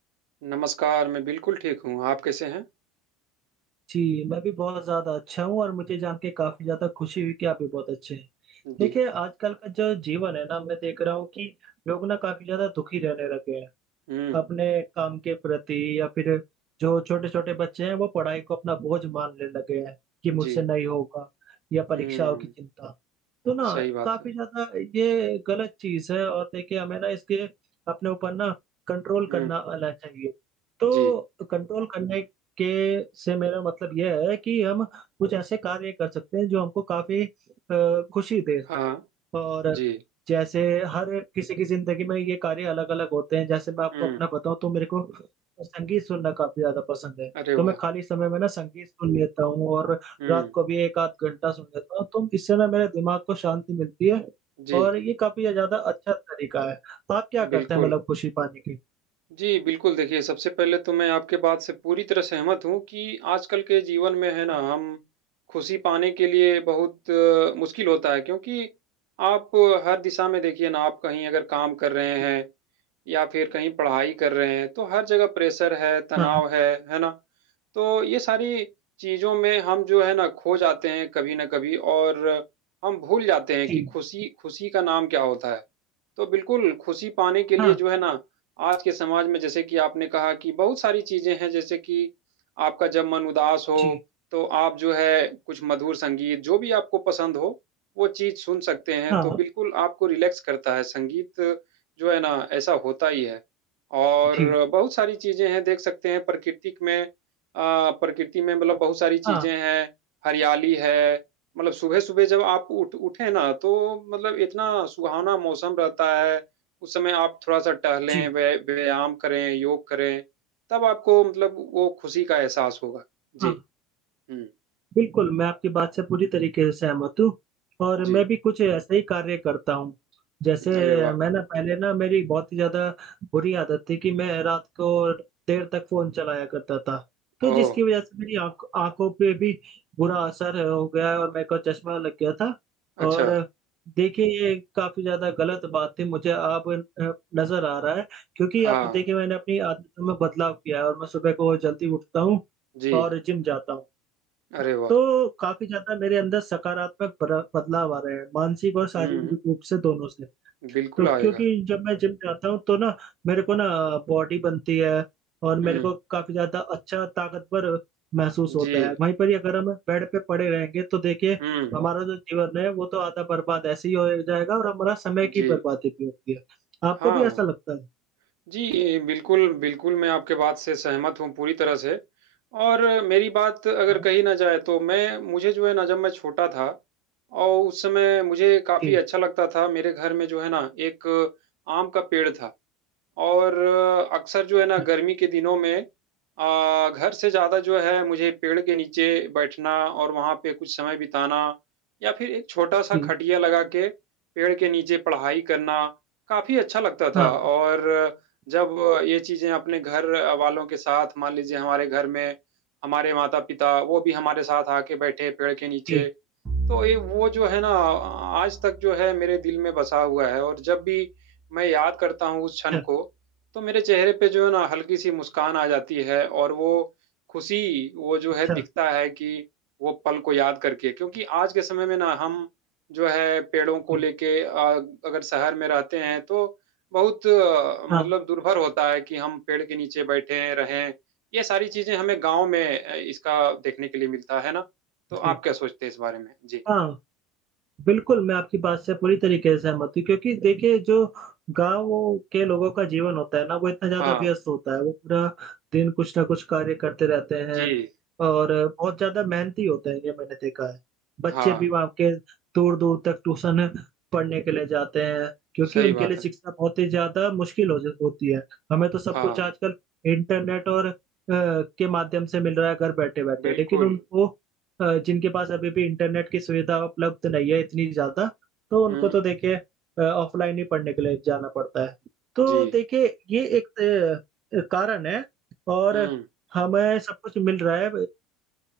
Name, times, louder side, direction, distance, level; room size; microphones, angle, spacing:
voice 1, 0.4-2.6 8.7-8.9 14.1-14.4 20.4-20.6 21.9-22.4 23.7-24.1 29.3-29.5 30.9-31.1 38.7-39.0 39.7-40.0 43.9-44.2 47.4-47.7 50.2-50.5 54.6-54.9 57.4-57.9 59.4-65.0 65.5-68.7 69.2-72.5 73.1-77.2 77.8-78.7 79.0-82.4 82.8-85.6 86.2-88.2 88.6-92.1 92.6-94.0 94.3-97.5 98.0-101.6 102.0-103.4 103.9-106.6 106.8-107.1 107.5-109.9 110.2-111.2 111.6-116.4 116.8-120.2 120.7-123.0 123.3-123.5 124.3-124.5 128.1-128.2 130.7-131.1 137.4-137.8 143.0-143.4 148.6-149.0 152.8-153.1 154.5-154.9 159.0-159.4 160.6-161.4 165.6-165.9 168.5-168.9 171.4-171.7 175.2-175.6 177.0-177.4 178.5-182.0 182.5-186.8 187.3-191.3 191.7-192.5 193.2-195.8 196.4-201.6 202.0-203.9 204.4-205.9 206.3-208.2 208.5-212.4 212.8-216.1 216.7-221.1 221.5-223.0 223.5-226.9 227.3-229.4 229.8-232.5 232.9-236.5 236.9-240.9 241.3-244.6 245.1-246.6 254.0-254.3 257.6-257.9 261.3-261.6 265.8-266.1 269.1-269.5 273.4-274.0 278.9-279.1 282.5-282.7 285.9-286.2, right 11 dB, 80° right, 0.6 m, -23 dB
voice 2, 3.9-8.2 8.8-11.5 11.9-13.7 14.3-16.4 16.8-19.9 20.2-22.9 23.5-27.5 27.9-28.6 28.9-30.3 30.8-31.2 31.5-32.3 32.6-37.3 37.7-38.6 39.3-39.8 40.3-45.2 45.6-47.3 47.6-54.3 54.7-58.8 76.2-76.4 83.7-83.9 87.6-87.8 93.8-94.0 99.1-99.4 104.3-104.5 109.3-109.5 118.1-118.3 123.4-123.6 125.0-127.3 127.8-129.9 130.4-135.2 135.5-137.0 137.4-142.5 143.0-143.5 144.0-152.4 152.9-153.8 154.9-160.1 161.0-165.1 165.4-167.8 168.1-176.4 176.8-177.8 183.9-184.0 188.8-188.9 202.9-203.1 207.1-207.3 215.9-216.0 222.7-222.8 228.5-228.6 233.9-234.0 237.9-238.1 245.2-245.3 246.7-247.0 247.8-257.7 258.2-260.8 261.2-262.2 262.5-263.8 264.1-268.4 268.7-269.7 270.0-270.9 271.3-274.3 274.8-278.3 278.7-279.6 280.0-281.9 282.4-284.2 284.5-285.3 285.7-286.1 286.5-288.1, right 8 dB, 35° right, 0.4 m, -25 dB
Bowed string instrument, 216.4-221.0, right 3 dB, 20° right, 1.0 m, -34 dB
3.8 x 2.6 x 2.8 m
cardioid pair, 150°, 0 cm